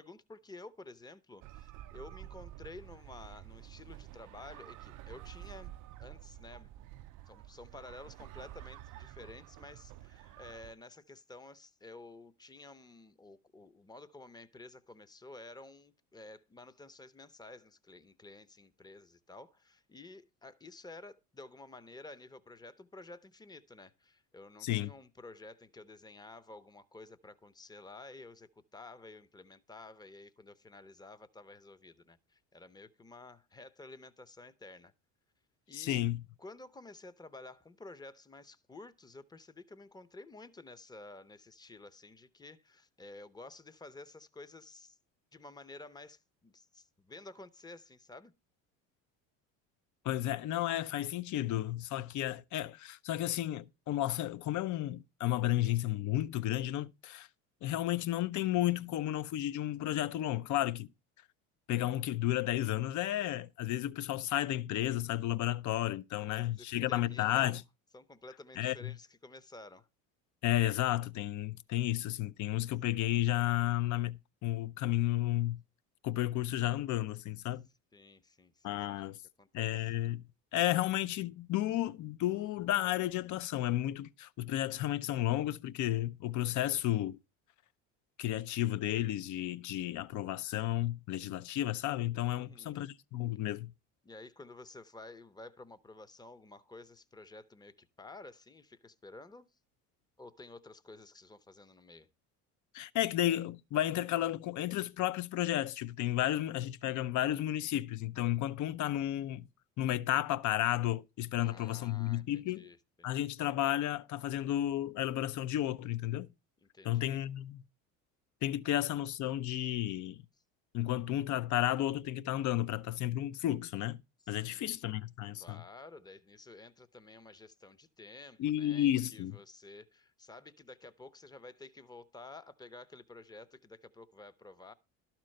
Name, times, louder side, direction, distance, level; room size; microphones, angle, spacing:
voice 1, 0.0-5.7 6.0-6.9 7.3-34.9 35.7-36.1 36.4-45.0 45.3-48.3 66.3-67.6 67.9-69.9 77.9-79.0 79.4-79.9 92.3-92.9 94.0-99.5 100.2-102.1 111.3-113.3 116.6-117.2 124.2-124.8 125.4-134.7, left 2 dB, 10° left, 0.7 m, -52 dB
sound 1, 1.4-10.7, right 14 dB, 50° right, 0.6 m, -50 dB
voice 2, 24.6-24.9 35.8-36.2 50.0-57.3 57.6-60.9 61.7-67.6 68.6-68.9 70.4-75.6 76.0-77.6 78.6-79.2 79.5-80.2 80.5-87.2 88.2-93.7 102.7-109.4 109.8-112.7 113.0-116.3 116.8-117.6 118.4-120.2 120.7-124.0 124.3-125.6 128.4-129.4, left 14 dB, 50° left, 0.6 m, -32 dB
12.0 x 4.5 x 6.5 m
supercardioid pair, 85°, 39 cm